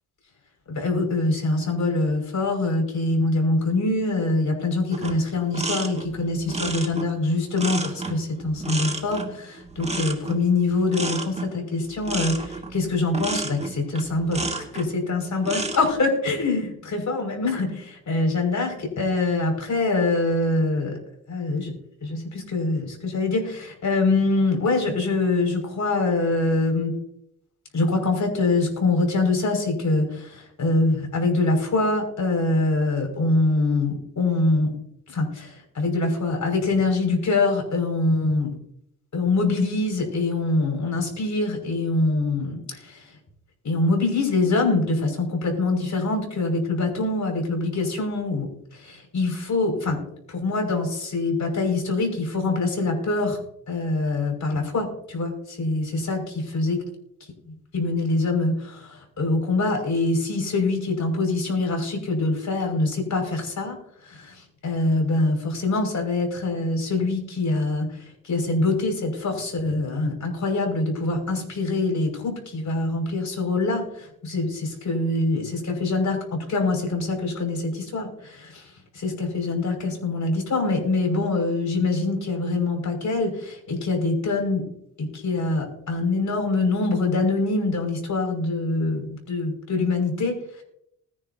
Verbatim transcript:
Bah, heu heu, c'est un symbole, heu, fort, heu, qui est mondialement connu, heu, il y a plein de gens qui connaissent rien en histoire et qui connaissent l'histoire de Jeanne d'Arc justement parce que c'est un symbole fort. Donc heu, premier niveau de réponse à ta question, heu, qu'est-ce que j'en pense? Bah, que c'est un symbole que c'est un symbole fort, très fort même, heu, Jeanne d'Arc. Heu, après, heu heu, je je sais plus ce que ce que j'allais dire. Hem, ouais, je je je crois, hem, je crois qu'en fait, heu, ce qu'on retient de ça, c'est que, heu, avec de la foi, heu, on on enfin, avec de la foi, avec l'énergie du cœur, heu, on on mobilise et on on inspire et on et on mobilise les hommes de façon complètement différente qu'avec le bâton, avec l'obligation ou il faut enfin, pour moi, dans ces batailles historiques, il faut remplacer la peur, heu, par la foi, tu vois? C'est c'est ça qui faisait qui qui menait les hommes, heu, au combat et si celui qui est en position hiérarchique de le faire ne sait pas faire ça, heu, ben, forcément, ça va être, heu, celui qui a qui a cette beauté, cette force, heu, in incroyable de pouvoir inspirer les troupes qui va remplir ce rôle-là. C'est c'est ce que c'est ce qu'a fait Jeanne d'Arc. En tout cas, moi, c'est comme ça que je connais cette histoire. C'est ce qu'a fait Jeanne d'Arc à ce moment-là de l'histoire. Mais, mais bon, euh, j'imagine qu'il n'y a vraiment pas qu'elle et qu'il y a des tonnes et qu'il y a un énorme nombre d'anonymes dans l'histoire de, de, de l'humanité.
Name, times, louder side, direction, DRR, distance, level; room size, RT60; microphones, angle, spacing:
voice 1, 0.7-14.4 14.7-21.0 21.3-21.7 22.0-27.0 27.7-34.8 35.1-38.5 39.1-43.1 43.6-50.0 50.3-53.4 53.7-56.8 57.7-63.8 64.0-78.6 78.9-84.6 85.0-90.6, left 2 dB, 45° left, 3 dB, 5.9 m, -24 dB
sound 1, 4.9-14.9 15.3-15.9, right 2 dB, 15° right, 2.3 m, -31 dB
20.0 x 11.0 x 2.8 m, 0.76 s
supercardioid pair, 65°, 40 cm